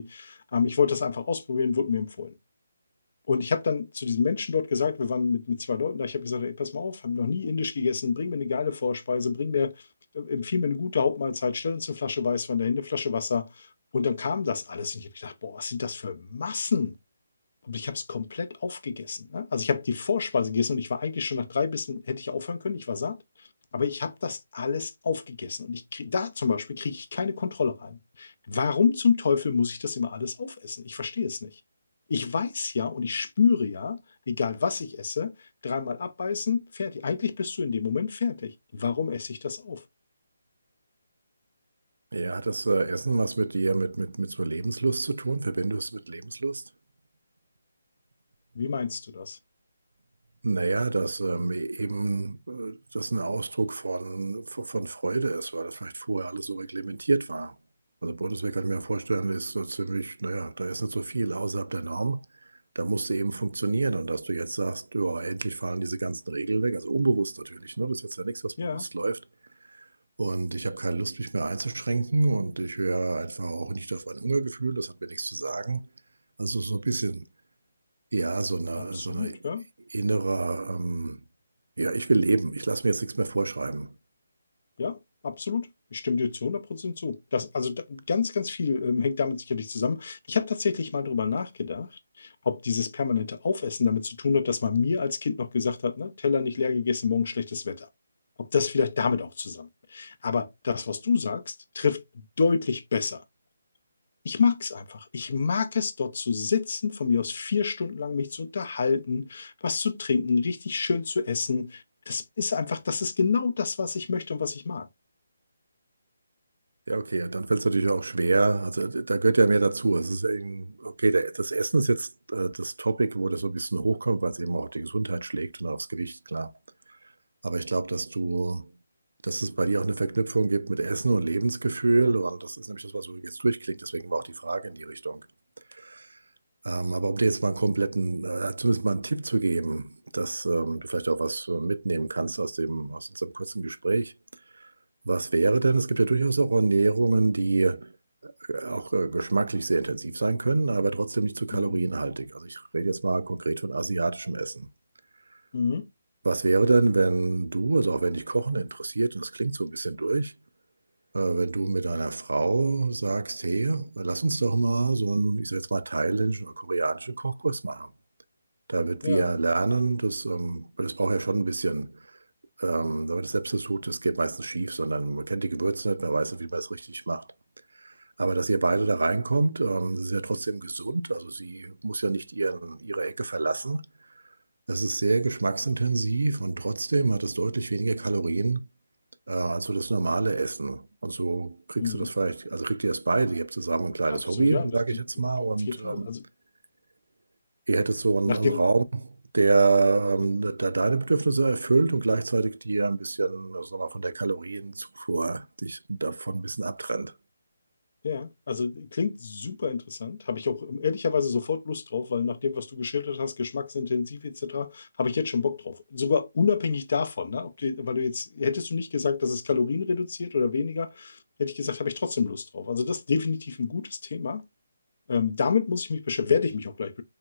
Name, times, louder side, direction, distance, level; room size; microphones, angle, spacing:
voice 1, 0.0-2.4 3.3-9.7 10.1-13.7 13.9-17.0 17.7-23.2 23.7-31.5 32.1-34.0 34.3-35.3 35.6-39.8 48.6-49.4 68.6-68.8 78.8-79.6 84.8-91.9 92.2-97.9 98.4-102.0 102.4-103.2 104.2-114.9 151.5-151.8 155.5-155.9 169.0-169.3 191.8-192.1 194.1-194.7 195.4-196.2 198.3-198.6 208.0-224.4 225.1-227.0, left 5 dB, 55° left, 0.5 m, -28 dB
voice 2, 42.1-46.6 50.4-57.6 58.0-62.2 62.8-69.2 69.7-69.9 70.2-75.8 76.4-77.2 78.1-79.4 79.9-81.2 81.8-84.0 116.9-126.5 127.4-128.7 129.2-135.3 135.7-136.1 136.6-144.1 144.5-144.7 145.1-147.9 148.2-154.7 156.2-160.3 161.1-167.9 168.7-172.0 172.6-177.3 177.8-183.9 184.7-188.6 189.3-196.1 197.7-207.1, right 3 dB, 85° right, 0.3 m, -27 dB
3.1 x 2.8 x 2.3 m
hypercardioid pair, 165°, 0 cm